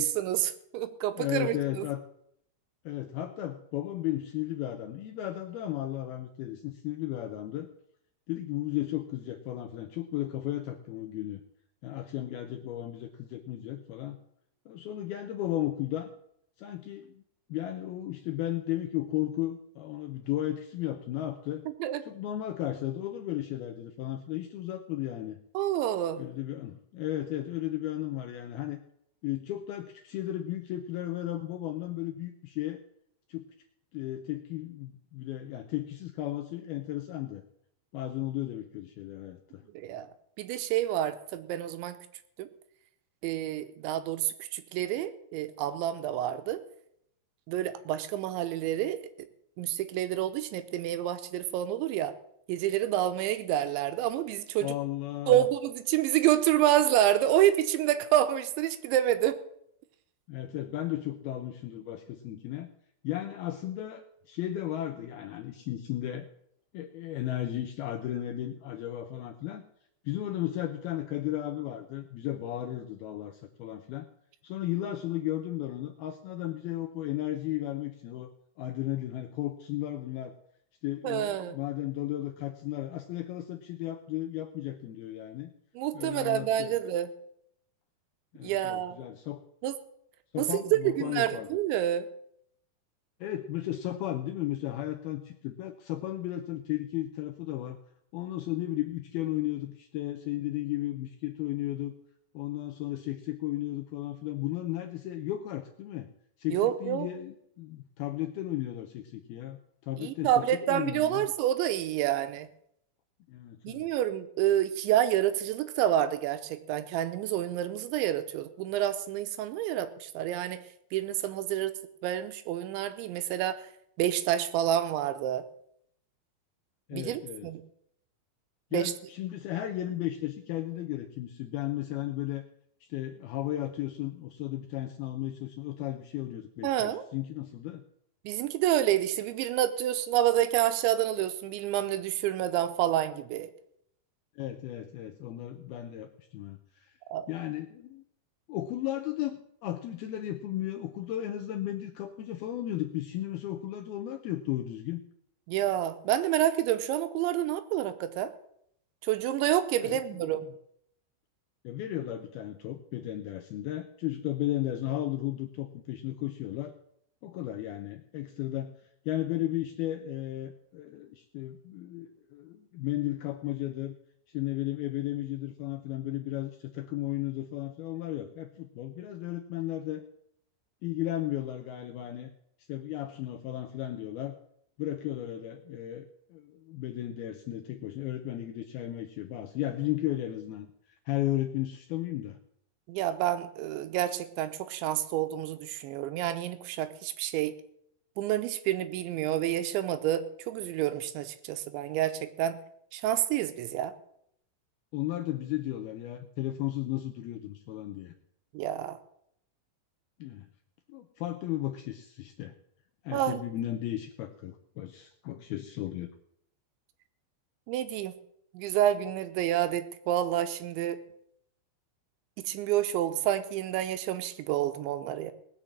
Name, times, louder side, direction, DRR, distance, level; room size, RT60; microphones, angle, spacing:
voice 1, 0.0-1.9 21.8-22.0 25.5-26.2 39.7-40.1 40.4-42.0 42.4-42.5 43.2-46.6 47.5-49.1 49.6-52.1 52.5-54.7 55.3-59.4 81.0-81.6 85.8-87.1 88.4-89.0 89.6-89.7 90.4-92.1 106.5-107.1 110.0-112.5 113.6-120.6 120.9-121.7 122.0-123.7 124.0-125.4 126.9-127.6 128.7-128.9 136.6-137.1 138.2-143.5 147.1-147.3 155.5-158.3 159.0-160.4 192.9-197.5 198.2-202.6 202.9-203.9 208.5-209.0 213.1-213.4 217.7-218.1 218.5-221.0 222.4-225.3, right 12 dB, 90° right, 10 dB, 3.1 m, -28 dB
voice 2, 1.1-2.1 2.9-7.7 8.3-11.4 11.8-14.2 14.7-16.1 16.6-17.2 17.5-21.7 22.0-25.4 26.2-28.8 29.2-32.8 33.3-33.5 33.9-37.4 37.9-39.6 54.6-55.5 60.3-62.7 63.0-66.3 66.7-69.6 70.1-74.1 74.4-78.3 78.6-80.4 80.8-85.5 85.9-86.7 88.3-89.4 90.3-91.5 93.2-97.8 98.1-102.0 102.3-106.1 106.4-109.6 109.9-111.3 113.3-113.9 126.9-127.5 128.7-132.4 132.9-137.8 144.4-146.9 147.3-148.0 148.5-155.0 159.8-160.0 161.6-166.7 167.2-168.7 169.1-174.0 174.3-180.0 180.8-182.3 182.7-184.4 184.8-190.7 191.1-192.4 204.9-208.1 210.2-210.5 210.9-212.5 213.0-216.1, left 14 dB, 80° left, 5 dB, 2.2 m, -34 dB
19.0 x 6.8 x 7.4 m, 0.70 s
omnidirectional pair, 5.3 m